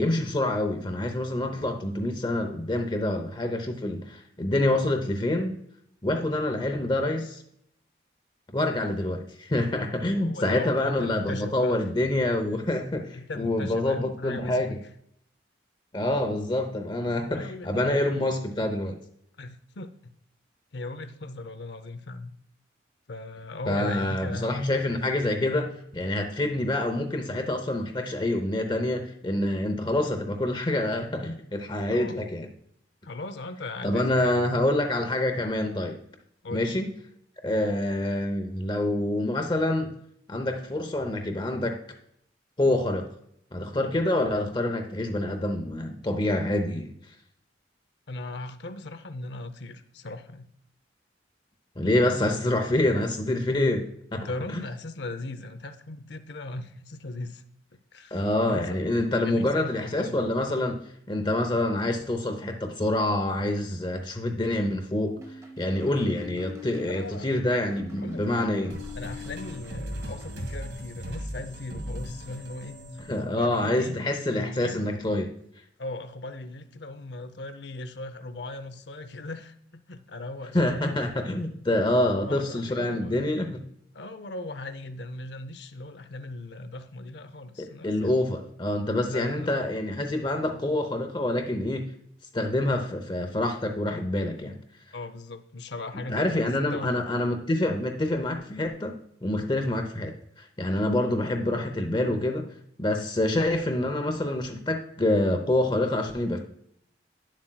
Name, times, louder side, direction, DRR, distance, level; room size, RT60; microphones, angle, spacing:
voice 1, 0.0-5.6 6.0-7.4 8.5-14.8 15.9-19.0 23.7-32.5 33.8-36.0 36.5-36.9 37.4-39.9 40.3-41.8 42.6-43.1 43.5-46.9 51.8-54.3 58.1-60.8 61.1-65.2 65.6-68.8 73.1-75.3 80.5-83.6 87.6-91.9 92.3-94.6 96.1-99.0 99.2-102.4 102.8-106.4, left 1 dB, 25° left, 4 dB, 0.7 m, -26 dB
voice 2, 10.2-11.9 13.1-14.9 17.2-18.3 19.4-20.1 20.7-22.3 23.1-24.7 31.9-32.2 33.0-34.6 36.4-36.7 48.1-50.5 54.1-57.4 57.9-58.8 59.2-60.2 66.9-67.3 68.0-68.5 68.9-74.0 74.3-74.8 75.8-81.0 81.7-83.3 83.9-88.2 89.1-89.6 94.9-97.0 101.0-101.2, left 2 dB, 60° left, 10 dB, 0.6 m, -38 dB
sound 1, 65.2-70.4, left 4 dB, 15° right, 0.8 m, -44 dB
sound 2, 68.7-74.0, equal, 85° right, 2.2 m, -38 dB
10.0 x 7.3 x 2.3 m, 0.70 s
head